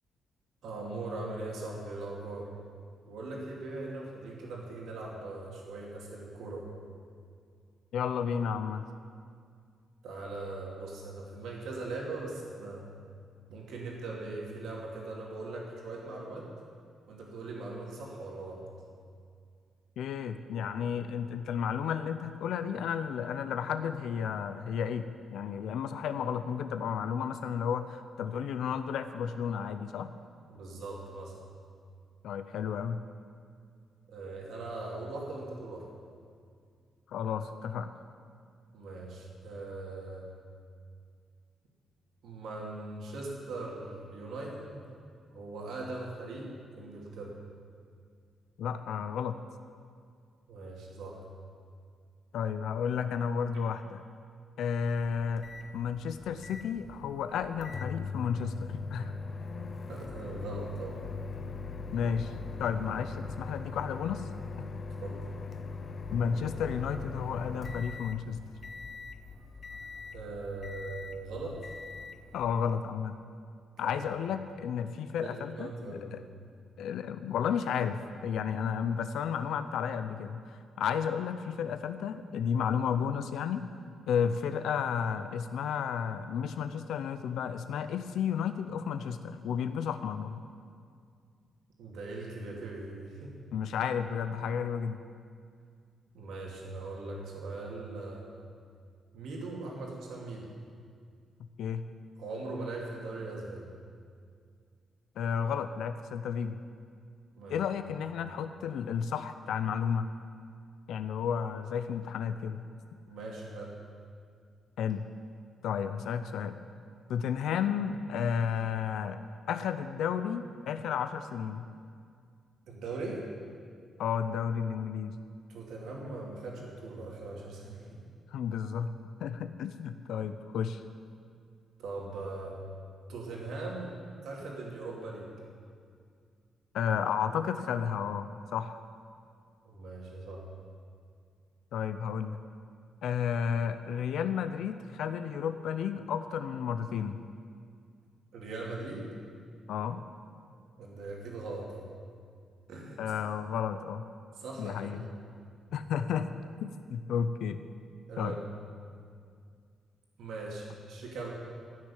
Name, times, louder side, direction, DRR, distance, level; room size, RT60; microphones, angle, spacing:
voice 1, 0.6-2.5 3.1-6.6 10.0-12.8 13.5-16.5 17.1-18.6 30.5-31.3 34.1-35.9 38.7-40.3 42.2-44.9 45.3-46.5 46.8-47.3 50.5-51.2 59.9-61.0 65.0-65.3 70.1-71.6 73.8-74.0 75.2-76.2 91.8-93.3 96.1-98.2 99.1-100.5 102.2-103.7 107.4-107.6 113.1-113.8 122.7-123.2 125.5-127.8 131.8-132.5 133.1-133.9 134.2-135.3 139.6-140.4 148.3-149.1 150.8-151.9 152.7-153.0 154.4-155.1 158.1-158.4 160.2-161.3, right 2 dB, 85° right, -3 dB, 2.7 m, -40 dB
voice 2, 7.9-8.9 20.0-30.1 32.2-33.0 37.1-37.9 48.6-49.4 52.3-54.0 54.6-55.5 55.7-59.1 61.9-62.3 62.6-64.3 66.1-68.4 72.3-73.2 73.8-76.2 76.8-83.6 84.1-90.4 93.5-95.0 101.6-101.8 105.2-106.6 107.5-110.1 110.9-112.6 114.8-115.1 115.6-116.6 117.1-119.2 119.5-121.6 124.0-125.2 128.3-128.9 129.2-130.8 136.7-138.8 141.7-142.4 143.0-147.2 149.7-150.0 153.0-154.1 154.6-155.0 155.7-156.3 156.6-157.6 158.2-158.4, left 7 dB, 85° left, 9 dB, 0.6 m, -32 dB
Microwave oven, 54.8-72.8, left 4 dB, 35° left, 0.7 m, -41 dB
15.0 x 6.5 x 10.0 m, 2.2 s
cardioid pair, 150°, 0 cm